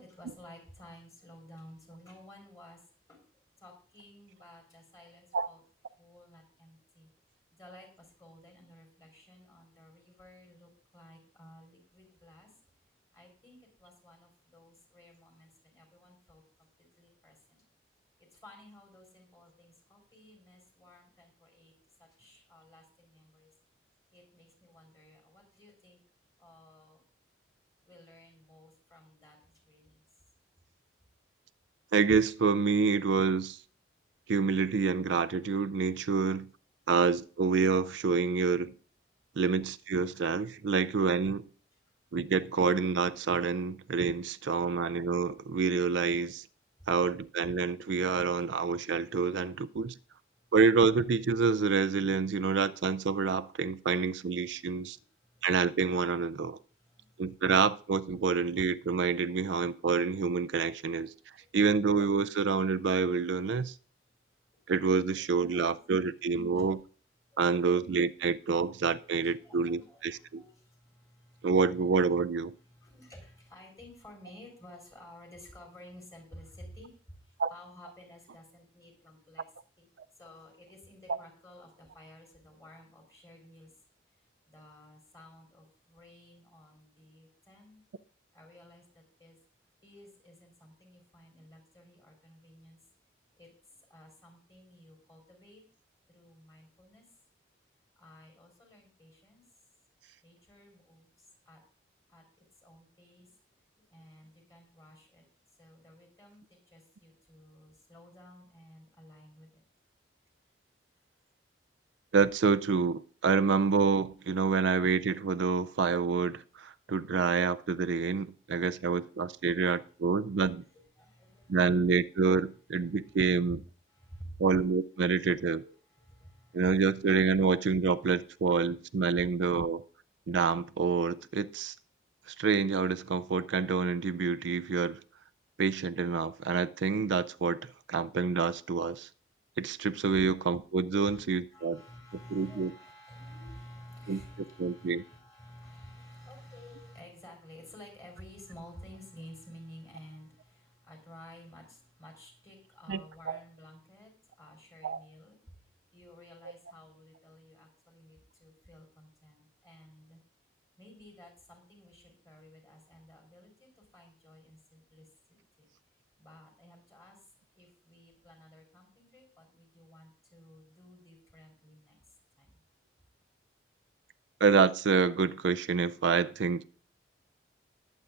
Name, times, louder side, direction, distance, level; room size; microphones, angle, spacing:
voice 1, 0.0-2.8 3.1-3.2 3.6-5.6 6.0-7.1 7.5-12.6 13.1-16.7 17.0-17.6 18.3-21.7 22.0-23.5 24.1-26.0 26.4-27.0 27.8-30.1 36.0-36.1 46.8-46.9 54.9-55.5 56.8-57.4 65.5-66.1 66.5-66.7 67.3-67.9 69.2-71.6 72.6-77.0 77.2-79.4 79.8-79.9 80.2-83.7 84.4-87.8 88.3-89.4 89.8-92.8 93.4-95.6 96.1-97.0 98.0-99.4 100.2-101.1 101.4-101.6 102.1-103.3 103.8-105.2 105.6-109.6 119.8-119.9 120.3-120.5 120.7-121.9 122.8-123.6 123.9-124.4 125.2-126.9 140.1-140.2 141.0-154.1 154.4-155.5 155.9-160.2 160.8-165.4 166.2-167.2 167.6-172.0 172.4-172.5, left 1 dB, 20° left, 4.0 m, -54 dB
voice 2, 31.9-33.6 34.3-36.5 36.9-38.7 39.4-41.4 42.1-46.4 46.9-49.9 50.5-55.0 55.4-56.6 57.2-61.1 61.5-63.7 64.7-66.8 67.4-70.4 71.4-72.5 77.4-77.5 112.1-120.6 121.5-123.6 124.4-125.6 126.5-129.8 130.3-131.7 132.3-135.0 135.6-139.1 139.6-141.8 142.3-142.7 144.1-144.2 144.6-145.0 152.9-153.0 153.3-153.4 154.8-155.0 174.4-176.6, right 5 dB, 75° right, 0.4 m, -27 dB
20.5 x 8.2 x 2.5 m
head